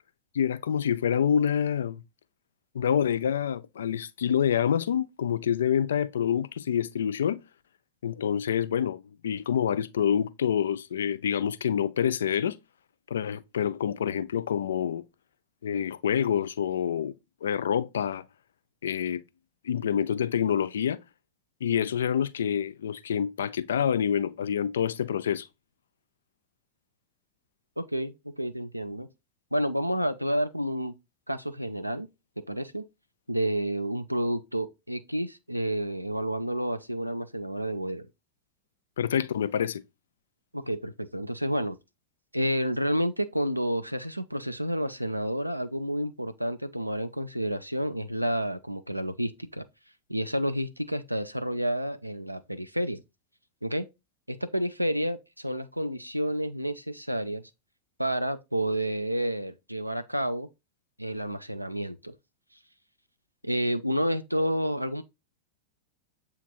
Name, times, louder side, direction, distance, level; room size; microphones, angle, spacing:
voice 1, 0.3-2.0 2.7-7.4 8.0-12.6 13.1-15.0 15.6-17.1 17.4-18.2 18.8-19.2 19.6-21.0 21.6-25.5 39.0-39.8, left 8 dB, 65° left, 0.3 m, -27 dB
voice 2, 27.8-29.1 29.5-30.9 31.3-32.1 32.5-32.8 33.3-38.1 40.5-41.8 42.3-49.6 50.1-53.0 53.6-53.9 54.3-57.4 58.0-60.5 61.0-62.1 63.4-65.0, equal, 90° right, 0.4 m, -30 dB
7.4 x 2.9 x 2.4 m
figure-of-eight pair, 90°, 0 cm